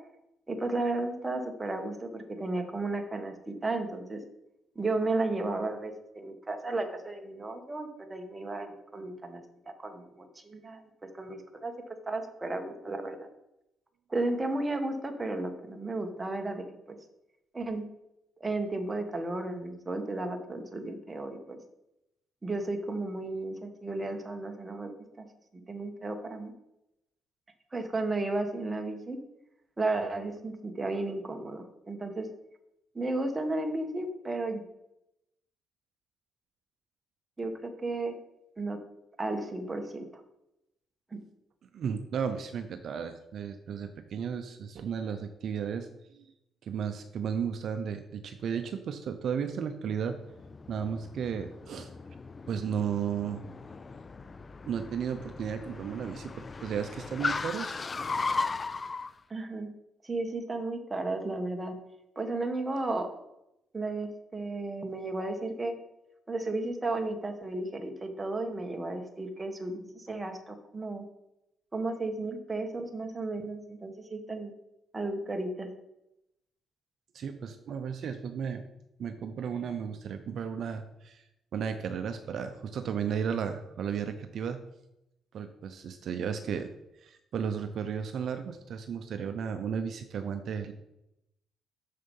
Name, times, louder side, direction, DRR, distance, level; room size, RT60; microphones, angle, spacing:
voice 1, 0.5-4.2 4.7-9.4 9.8-10.8 11.2-11.7 12.0-13.3 14.1-17.0 17.5-17.8 18.4-21.6 22.4-24.9 25.2-25.3 25.7-26.5 27.7-29.2 29.8-32.3 32.9-34.6 37.4-38.1 38.6-38.8 39.2-40.1 59.3-59.7 60.0-61.7 62.1-63.1 63.7-65.7 66.3-71.1 71.7-74.5 74.9-75.7, right 2 dB, 20° right, 5 dB, 1.4 m, -33 dB
voice 2, 41.6-46.3 46.6-50.2 50.7-51.9 52.5-53.4 54.7-57.8 77.1-78.6 79.0-81.2 81.5-84.6 85.3-86.7 87.0-90.7, right 7 dB, 65° right, 8 dB, 0.7 m, -34 dB
Car, 50.2-59.1, left 4 dB, 30° left, 0.3 m, -37 dB
6.7 x 6.6 x 5.4 m, 0.86 s
cardioid pair, 95°, 0 cm